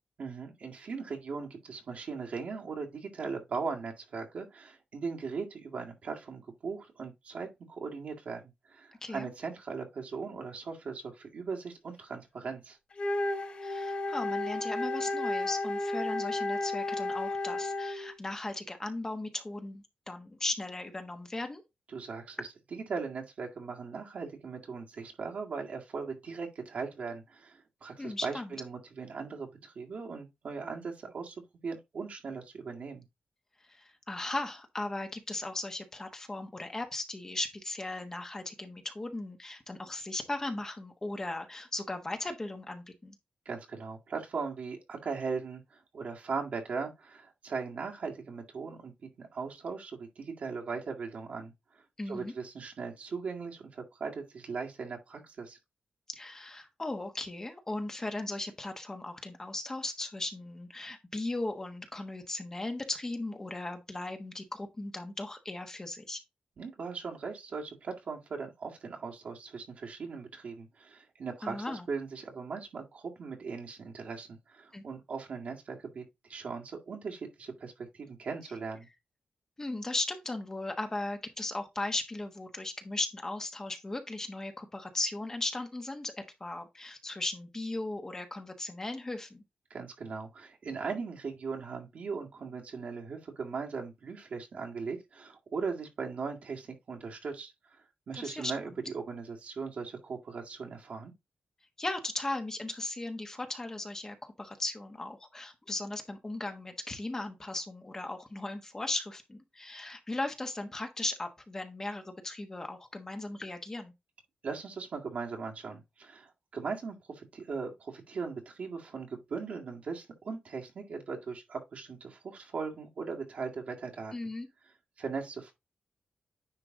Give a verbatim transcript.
Mhm. In vielen Regionen gibt es Maschinenringe oder digitale Bauernnetzwerke, in denen Geräte über eine Plattform gebucht und Zeiten koordiniert werden. Okay. Eine zentrale Person oder Software sorgt für Übersicht und Transparenz. Ah, man lernt ja immer was Neues und fördern solche Netzwerke dann auch, dass nachhaltige Anbaumethoden dann schneller übernommen werden? Du sagst es, digitale Netzwerke machen nachhaltige Methoden sichtbarer, weil Erfolge direkt geteilt werden. Hm, Praxisbeispiele spannend. motivieren andere Betriebe und neue Ansätze auszuprobieren und schneller zu übernehmen. Aha, aber gibt es auch solche Plattformen oder Apps, die speziell nachhaltige Methoden dann auch sichtbarer machen oder sogar Weiterbildung anbieten? Ganz genau. Plattformen wie Ackerhelden oder Farmbetter zeigen nachhaltige Methoden und bieten Austausch sowie digitale Weiterbildung an. So Mhm. wird Wissen schnell zugänglich und verbreitet sich leichter in der Praxis. Oh, okay. Und fördern solche Plattformen auch den Austausch zwischen Bio- und konventionellen Betrieben oder bleiben die Gruppen dann doch eher für sich? Ja, du hast schon recht, solche Plattformen fördern oft den Austausch zwischen verschiedenen Betrieben. In der Praxis Ah, bilden sich aber manchmal Gruppen mit ähnlichen Interessen hm. und offene Netzwerke bieten die Chance, unterschiedliche Perspektiven kennenzulernen. Hm, das stimmt dann wohl. Aber gibt es auch Beispiele, wo durch gemischten Austausch wirklich neue Kooperationen entstanden sind, etwa zwischen Bio- oder konventionellen Höfen? Ganz genau. In einigen Regionen haben Bio- und konventionelle Höfe gemeinsam Blühflächen angelegt oder sich bei neuen Techniken unterstützt. Das ist Möchtest du ja mehr über die spannend. Organisation solcher Kooperationen erfahren? Ja, total. Mich interessieren die Vorteile solcher Kooperationen auch, besonders beim Umgang mit Klimaanpassung oder auch neuen Vorschriften. Wie läuft das dann praktisch ab, wenn mehrere Betriebe auch gemeinsam reagieren? Lass uns das mal gemeinsam anschauen. Gemeinsam profiti äh, profitieren Betriebe von gebündeltem Wissen und Technik, etwa durch abgestimmte Fruchtfolgen oder geteilte Wetterdaten. Mhm. Vernetzte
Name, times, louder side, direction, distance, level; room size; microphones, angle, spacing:
voice 1, 0.2-8.4 8.7-12.8 21.9-31.4 31.6-33.0 43.5-51.5 52.1-55.6 66.6-78.9 89.7-97.5 98.1-101.1 114.4-124.3 125.0-125.5, right 5 dB, 65° right, 1.9 m, -39 dB
Wind instrument woodwind instrument, 12.9-18.1, left 2 dB, 45° left, 3.1 m, -33 dB
voice 2, 13.6-21.6 28.0-28.5 33.7-43.1 52.0-52.3 56.1-66.2 71.4-71.9 74.7-74.8 79.6-89.4 98.2-98.7 101.8-113.9 124.1-124.5, left 2 dB, 20° left, 1.2 m, -37 dB
9.7 x 3.4 x 3.7 m
wide cardioid pair, 130°, 3 cm